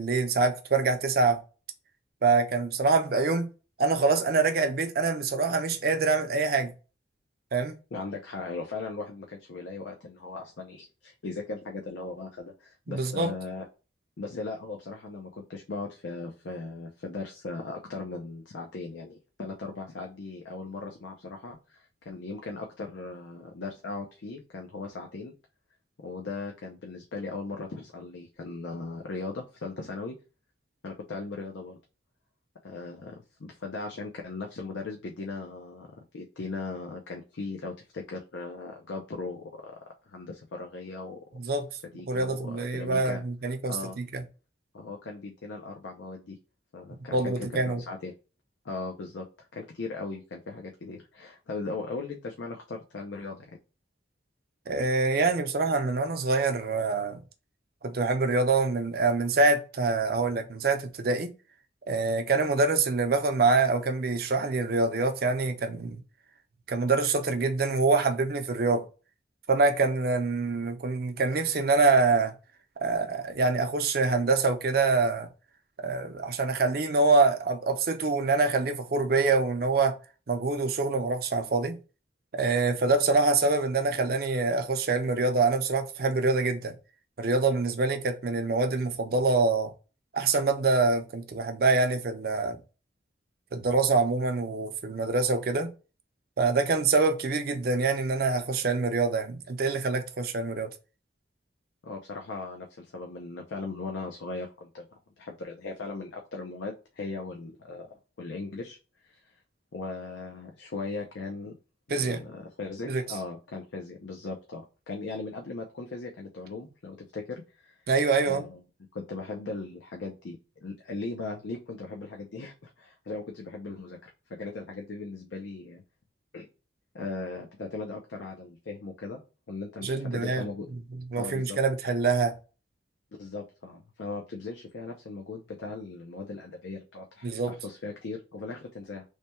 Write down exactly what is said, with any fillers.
بالليل ساعات كنت برجع تسعة. فكان بصراحة بيبقى يوم أنا خلاص أنا راجع البيت أنا بصراحة مش قادر أعمل أي حاجة. فاهم؟ عندك حق، هو فعلًا الواحد ما كانش بيلاقي وقت إن هو أصلًا ي يذاكر الحاجات اللي هو بقى خدها، بس بالضبط. بس لأ، هو بصراحة أنا ما كنتش باقعد في في في درس أكتر من ساعتين يعني، تلات، أربع ساعات دي أول مرّة أسمعها بصراحة. كان يمكن أكتر درس أقعد فيه كان هو ساعتين، وده كان بالنسبة لي أول مرّة تحصل لي، كان رياضة في تالتة ثانوي. أنا كنت علمي رياضة برضه. آآ ف فده عشان كان نفس المدرس بيدّينا بيدّينا كان في لو تفتكر آه، جبر وهندسة فراغية بالظبط، وميكانيكا ورياضة طبيعية بقى وديناميكا. ميكانيكا آه، واستاتيكا. فهو كان بيدّينا الأربع مواد دي، فكان فاضل كان ك كانوا وتكامل. ساعتين. آه بالضبط، كان كتير أوي، كان في حاجات كتير. طب قو قُل لي أنت اشمعنى اخترت علمي رياضة يعني؟ آه، يعني بصراحة من وأنا صغير آه، كنت بحب الرياضة من آه، من ساعة آه، هقول لك من ساعة ابتدائي. آه، كان المدرس اللي باخد معاه أو كان بيشرح لي الرياضيات يعني كان كان مدرس شاطر جدا وهو حببني في الرياضة. فأنا كان كن- كان نفسي إن أنا آه، يعني أخش هندسة وكده. آه، عشان أخليه إن هو أب- أبسطه وإن أنا أخليه فخور بيا وإن هو مجهوده وشغله ما راحش على الفاضي. آه، فده بصراحة سبب إن أنا خلاني أخش علم الرياضة. أنا بصراحة كنت بحب الرياضة جدا. الرياضة بالنسبة لي كانت من المواد المفضلة، أحسن مادة كنت بحبها يعني في ال- في الدراسة عموما وفي المدرسة وكده. فده كان سبب كبير جدا يعني إن أنا أخش علم الرياضة. يعني أنت إيه اللي خلاك تخش علم الرياضة؟ هو بصراحة نفس السبب، من فعلًا من وأنا صغير كنت ب باحب الرياضة، هي فعلًا من أكتر المواد، هي وال آه، والEnglish، وشوية كان فيزياء. آه، physics. فيزيكس. اه كان فيزياء بالظبط، اه كان يعني من قبل ما تكون فيزياء كانت علوم لو تفتكر. أيوه أيوه. آه كنت بحب الحاجات دي. ل- ليه بقى ليه كنت بحب الحاجات دي؟ عشان ما كنتش بحب المذاكرة، فكانت الحاجات دي بالنسبة لي آه بتعتمد أكتر على الفهم وكده، وإن أنت مش شد هتبذل فيها دماغ. مجهود. لو اه في مشكلة بالظبط. بتحلها. بالظبط اه فما بتبذلش فيها نفس المجهود بتاع المواد الأدبية اللي بتقعد تح- بالظبط. تحفظ فيها كتير وفي الآخر تنساها.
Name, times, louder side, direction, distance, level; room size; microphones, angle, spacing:
voice 1, 0.0-1.4 2.2-3.5 3.8-6.7 7.5-7.7 12.9-13.3 41.3-41.6 42.1-44.2 47.1-47.8 54.7-57.2 57.8-61.3 61.9-66.0 66.7-68.9 69.5-72.3 72.8-75.3 75.8-79.9 80.3-81.8 82.3-86.8 87.2-89.7 90.1-92.6 93.5-95.7 96.4-100.7 111.9-112.2 112.9-113.0 117.9-118.4 129.8-130.5 131.1-132.3 137.2-137.5, right 3 dB, 55° right, 0.5 m, -25 dB
voice 2, 7.9-13.6 14.2-25.3 26.0-30.2 30.8-31.8 32.6-35.9 36.1-39.7 40.1-41.2 41.9-43.2 43.6-44.0 44.7-46.4 46.7-48.1 48.6-49.3 49.5-53.6 101.8-104.9 105.2-107.9 108.2-108.8 109.0-109.3 109.7-111.6 112.0-117.8 118.3-118.6 118.9-125.8 126.3-126.5 126.9-129.2 129.5-130.7 131.2-131.6 133.2-139.0, left 3 dB, 80° left, 0.5 m, -38 dB
3.2 x 2.2 x 4.1 m
head